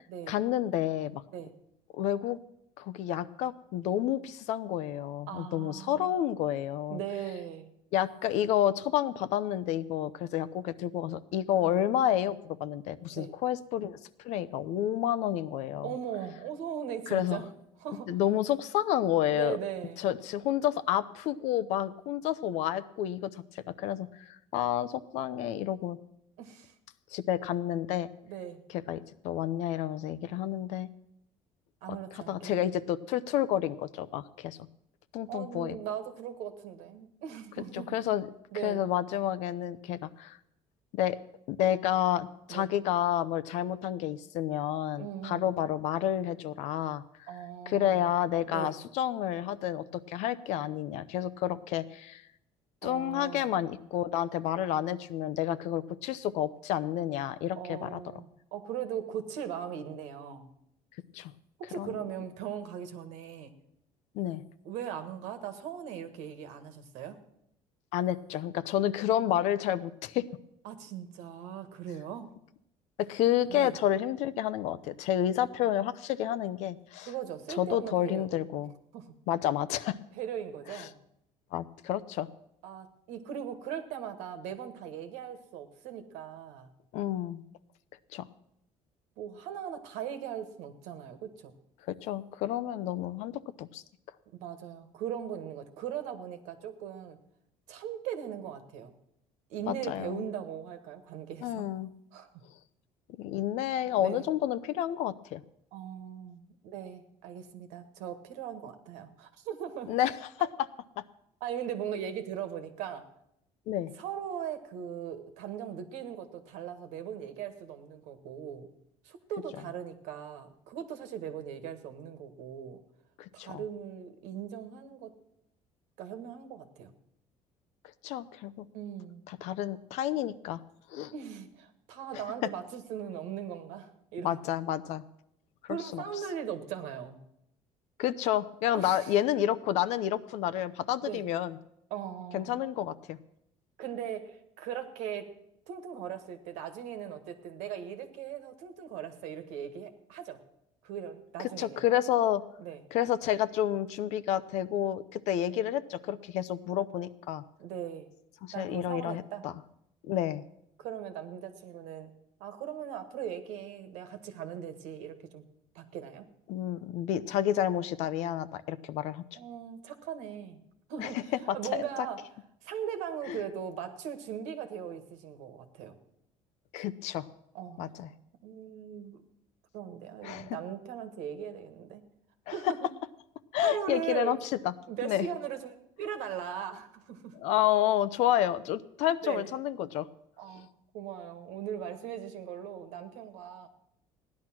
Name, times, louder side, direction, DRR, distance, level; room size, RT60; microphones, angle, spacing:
voice 1, 0.3-1.2 1.9-2.4 2.8-7.0 7.9-15.9 17.1-17.4 18.1-19.6 20.0-26.0 27.1-28.1 28.7-30.9 31.9-34.6 35.1-35.8 37.7-38.3 38.6-40.4 40.9-41.2 41.5-47.3 47.7-52.2 52.8-58.0 61.1-61.3 61.8-62.0 64.1-64.4 67.9-70.3 73.0-77.1 77.5-78.7 79.3-80.0 80.7-80.9 81.5-82.3 86.9-87.4 88.1-88.2 91.9-93.8 99.7-100.3 101.4-101.9 103.2-105.4 109.9-110.7 111.0-111.1 113.7-113.9 123.2-123.6 128.0-128.7 129.3-130.6 130.9-131.1 134.2-135.0 135.6-136.0 138.0-141.6 142.3-143.2 151.6-152.4 152.9-157.4 158.4-159.5 160.0-160.4 166.5-169.2 171.0-171.2 171.5-171.8 173.3-173.4 176.7-177.2 177.8-178.1 180.2-180.6 182.5-182.7 183.5-184.4 184.6-184.7 185.0-185.3 187.4-190.1, left 12 dB, 80° left, 13 dB, 0.7 m, -30 dB
voice 2, 5.3-6.1 6.9-7.7 11.6-11.7 13.1-13.3 15.8-17.5 17.8-18.2 19.3-20.1 26.4-26.7 28.2-28.6 31.8-32.5 35.3-38.0 38.5-38.8 42.5-42.7 45.0-45.5 47.3-48.0 48.5-48.7 52.8-53.5 57.6-60.5 61.6-63.5 64.6-67.2 70.6-72.3 73.5-73.8 77.0-78.3 78.9-79.1 80.1-80.9 82.6-86.7 89.2-91.5 94.3-97.2 97.7-98.9 99.5-101.7 102.1-102.3 104.0-104.3 105.7-109.9 111.4-113.1 114.0-118.7 119.0-122.8 123.3-125.1 126.0-126.9 128.7-129.2 131.1-134.4 135.7-137.2 138.7-139.1 141.1-141.3 141.9-142.5 143.8-145.4 145.7-150.4 150.8-151.8 152.6-152.8 157.6-158.1 158.5-159.4 160.8-162.1 162.4-165.4 165.7-166.3 169.3-170.6 170.9-171.2 171.5-172.2 172.6-176.0 177.5-179.2 179.7-182.0 182.5-182.9 183.6-184.4 184.9-187.4 189.2-189.4 190.4-190.7 190.9-193.7, right 9 dB, 85° right, 9 dB, 1.6 m, -39 dB
16.0 x 10.5 x 6.0 m, 0.77 s
cardioid pair, 130°, 12 cm